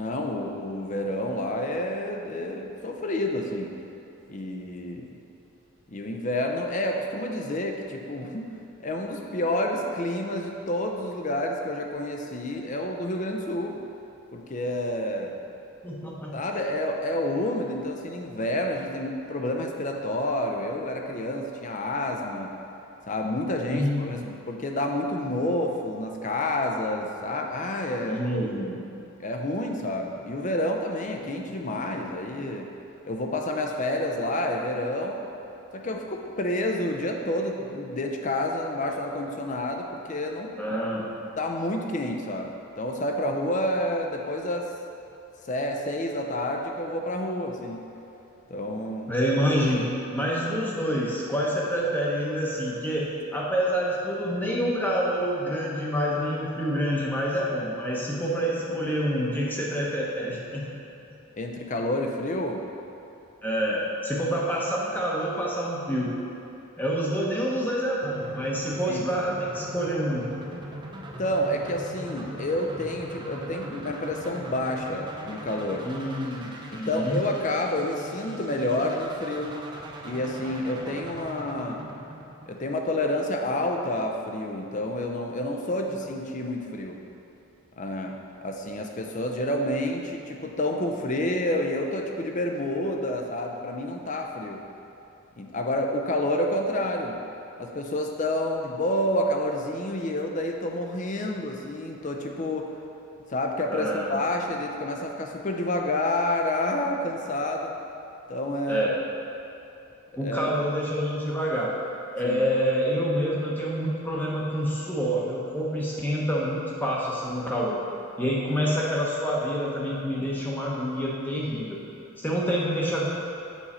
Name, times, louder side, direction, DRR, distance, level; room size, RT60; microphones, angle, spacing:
voice 1, 0.0-3.7 4.3-5.1 5.9-8.5 8.8-13.8 14.3-15.3 16.3-22.5 23.1-24.2 24.5-28.2 29.2-32.7 33.0-35.3 35.7-40.5 41.4-44.7 45.4-47.8 48.5-49.1 61.3-62.6 68.9-69.0 71.2-75.9 76.7-79.6 80.0-81.8 82.5-87.0 87.8-88.2 88.4-94.6 95.4-97.2 97.6-102.7 103.3-107.7 108.3-108.9 110.2-110.5 112.2-112.4, left 1 dB, 35° left, 2 dB, 0.6 m, -29 dB
voice 2, 15.8-16.6 23.7-24.4 28.0-28.8 40.6-41.1 49.1-60.8 63.4-66.2 66.8-70.3 75.8-77.2 85.9-86.1 103.7-104.2 108.7-109.0 110.2-111.7 112.1-117.8 118.2-121.8 122.2-123.1, equal, 10° left, -4 dB, 0.9 m, -27 dB
sound 1, 68.0-83.0, right 1 dB, 20° right, 0.5 m, -40 dB
7.2 x 5.5 x 4.3 m, 2.7 s
head